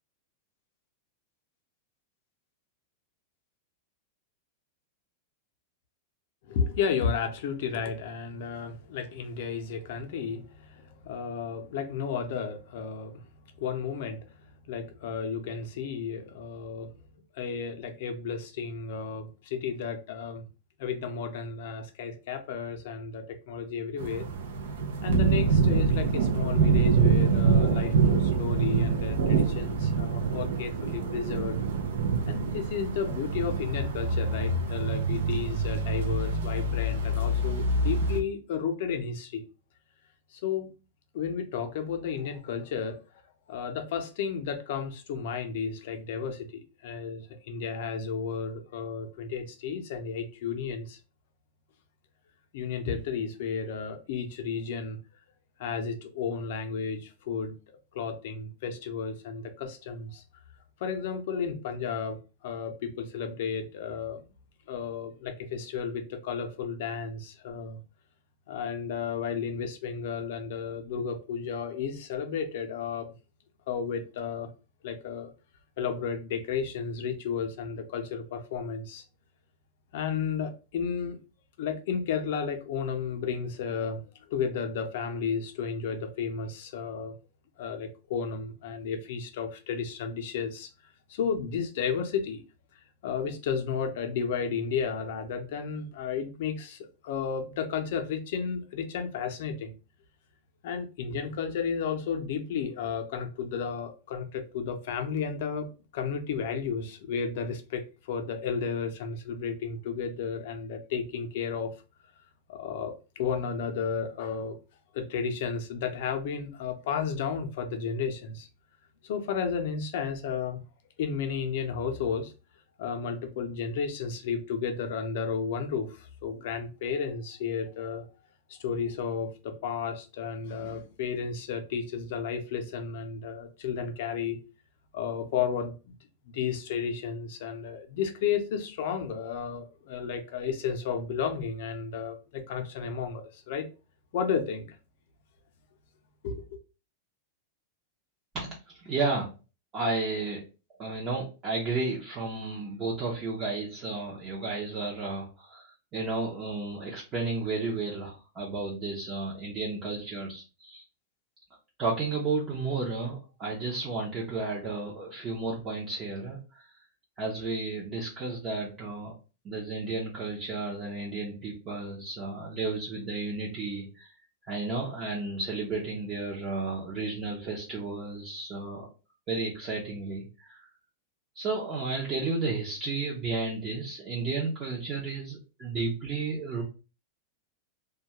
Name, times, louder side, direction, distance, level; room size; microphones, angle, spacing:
voice 1, 6.5-13.2 13.6-16.9 17.4-20.4 20.8-24.3 25.0-31.6 32.3-39.4 40.3-40.7 41.1-43.0 43.5-51.0 52.5-55.0 55.6-57.5 57.9-60.2 60.8-64.2 64.7-67.8 68.5-73.1 73.7-74.5 74.8-75.3 75.8-79.0 79.9-81.2 81.6-84.0 84.3-87.1 87.6-90.7 91.1-92.4 93.0-99.7 100.6-105.7 105.9-111.7 112.5-114.6 114.9-118.5 119.0-120.6 121.0-122.3 122.8-128.1 128.5-134.4 134.9-135.9 136.3-143.6 144.1-144.8 146.2-146.6, left 6 dB, 60° left, 0.5 m, -33 dB
sound 1, 24.0-38.2, right 4 dB, 90° right, 0.4 m, -25 dB
voice 2, 148.8-149.3 149.7-150.4 150.8-160.8 161.8-166.7 167.2-169.1 169.4-174.1 174.4-178.9 179.3-180.7 181.4-186.6, right 3 dB, 25° right, 0.6 m, -33 dB
2.2 x 2.2 x 2.8 m
supercardioid pair, 160°, 0 cm